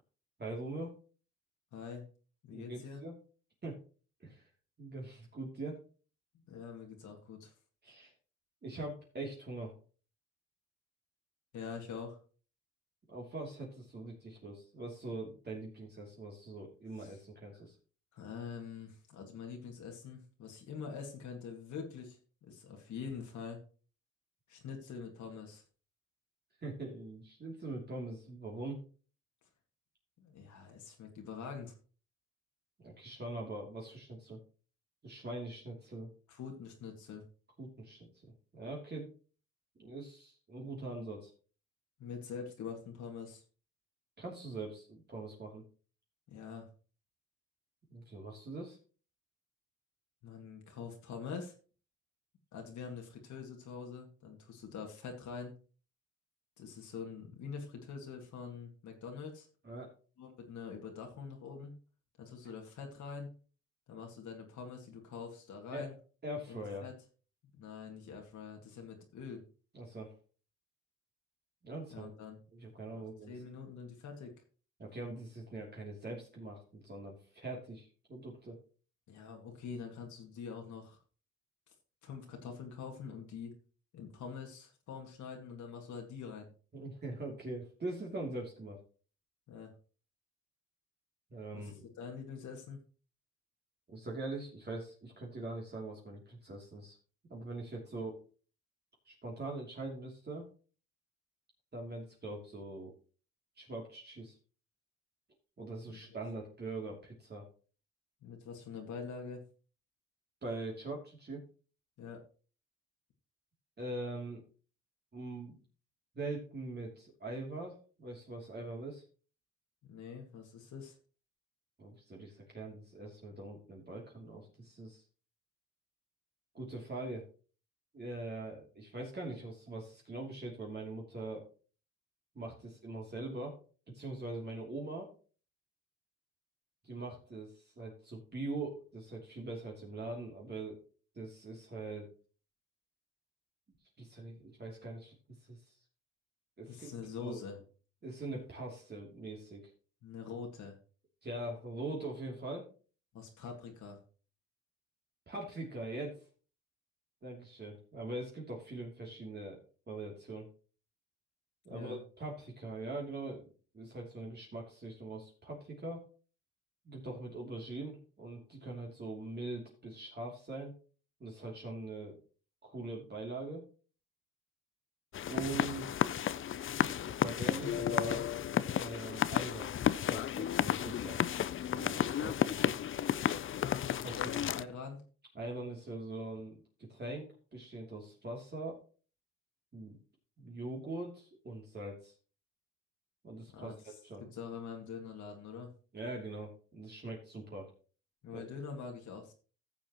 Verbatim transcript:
Hi Romeo, Hi, wie wie geht's geht's dir? dir? Ganz gut dir. Ja, mir geht's auch gut. Ich habe echt Hunger. Ja, ich auch. Auf was hättest du richtig Lust? Was ist so dein Lieblingsessen, was du so immer essen könntest? Ähm, also mein Lieblingsessen, was ich immer essen könnte, wirklich, ist auf jeden Fall Schnitzel mit Pommes. Schnitzel mit Pommes, warum? Ja, es schmeckt überragend. Okay, schon, aber was für Schnitzel? So Schweineschnitzel, Putenschnitzel Putenschnitzel. Ja, okay, ist ein guter Ansatz. mit selbstgemachten Pommes. Kannst du selbst Pommes machen? Ja, Wie machst du das? man kauft Pommes. Also wir haben eine Fritteuse zu Hause, dann tust du da Fett rein. Das ist so ein, wie eine Fritteuse von McDonald's. Ja, Nur mit einer Überdachung nach oben. Dann tust du da Fett rein. Dann machst du deine Pommes, die du kaufst, da rein. Air Ins Airfryer. Fett. Nein, nicht Airfryer. Das ist ja mit Öl. Achso, ja, das Ja, und halt. dann Ich habe keine nach Ahnung, was das zehn ist. Minuten sind die fertig. Ja, okay, aber das sind ja keine selbstgemachten, sondern Fertigprodukte. Ja, okay, dann kannst du dir auch noch fünf Kartoffeln kaufen und die in Pommesform schneiden und dann machst du halt die rein. Okay, das ist dann selbstgemacht. Ja. Was ist so Ähm, dein Lieblingsessen? Ich sag ehrlich, ich weiß, ich könnte dir gar nicht sagen, was mein Lieblingsessen ist. Aber wenn ich jetzt so spontan entscheiden müsste, dann wäre es, glaube ich, so Chewabchichis oder so Standard-Burger, Pizza. Mit was von der Beilage? Bei Chewabchichi, Ja. ähm, mh, selten mit Eiweiß. Weißt du, was Eiweiß ist? Nee, was ist das? Oh, wie soll ich es erklären? Das essen wir da unten im Balkan oft. Das ist gute Frage. Äh, ich weiß gar nicht, aus was es genau besteht, weil meine Mutter macht es immer selber, beziehungsweise meine Oma, die macht es halt so Bio, das ist halt viel besser als im Laden, aber das ist halt, wie soll ich, ich weiß gar nicht, das ist, es Das ist eine gibt so, Soße. ist so eine Paste mäßig. Eine rote. Ja, rot auf jeden Fall. Aus Paprika. Paprika jetzt. Dankeschön. Aber es gibt auch viele verschiedene Variationen. Aber Ja. Paprika, ja, genau, ist halt so eine Geschmacksrichtung aus Paprika. Gibt auch mit Auberginen und die können halt so mild bis scharf sein. Und das ist halt schon eine coole Beilage. Und ich sag ehrlich, ähm, Eiweiß ist halt dazu super. Was ist Ayran? Ayran ist ja so ein Getränk bestehend aus Wasser, Joghurt und Salz. Und das Ah, passt halt das schon. gibt's auch immer im Dönerladen, oder? Ja, genau. Und das schmeckt super. Ja, weil Döner mag ich auch.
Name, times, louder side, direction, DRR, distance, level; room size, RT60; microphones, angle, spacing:
voice 1, 0.4-0.9 2.5-3.2 3.6-3.8 4.2-4.4 4.8-5.8 7.8-8.1 8.6-9.8 13.1-17.8 26.6-28.8 32.8-34.4 35.0-36.1 37.6-39.1 39.8-41.3 44.2-45.6 47.9-48.8 59.6-59.9 65.7-65.9 66.2-66.9 69.7-70.1 71.6-72.1 72.5-73.3 74.8-78.6 86.7-88.8 91.3-91.8 93.9-97.0 97.3-98.2 99.0-100.5 101.7-102.9 103.6-104.3 105.6-107.5 110.4-111.4 113.8-114.4 115.1-115.6 116.1-119.0 121.8-125.0 126.5-127.2 127.9-131.5 132.3-133.6 133.9-135.1 136.8-140.8 141.1-142.1 144.0-145.8 146.6-146.9 147.2-147.4 148.0-149.7 151.2-152.7 155.3-156.3 157.2-159.6 159.9-160.5 161.6-166.0 166.8-170.7 171.2-172.2 172.6-173.6 175.3-176.2 177.0-178.3 178.8-179.8 180.1-181.2 181.5-182.8 184.0-184.4 185.3-188.8 189.7-190.0 190.4-192.1 193.2-194.3 195.9-197.7 198.3-198.4, right 2 dB, 35° right, -2 dB, 2.8 m, -43 dB
voice 2, 1.7-2.1 2.4-3.0 6.3-7.5 11.5-12.2 17.0-17.2 18.1-23.6 24.5-25.6 30.2-31.7 36.3-37.2 42.0-43.4 46.3-46.7 50.2-51.5 52.5-55.6 56.6-59.5 60.2-61.7 62.2-63.3 63.9-66.0 66.5-66.9 67.6-69.4 71.9-72.4 72.9-74.4 79.1-81.0 81.7-81.8 82.0-83.6 83.9-86.5 89.5-89.7 91.5-92.8 105.8-106.0 108.2-109.4 112.0-112.2 119.8-121.0 146.7-147.6 150.0-150.8 153.1-154.0 161.7-162.0 184.1-185.0 193.5-194.0 194.3-195.7 198.2-199.3, left 6 dB, 75° left, 2 dB, 2.0 m, -45 dB
sound 1, 175.1-184.6, left 10 dB, 45° left, 0.5 m, -32 dB
15.0 x 7.2 x 2.9 m, 0.37 s
cardioid pair, 90°, 30 cm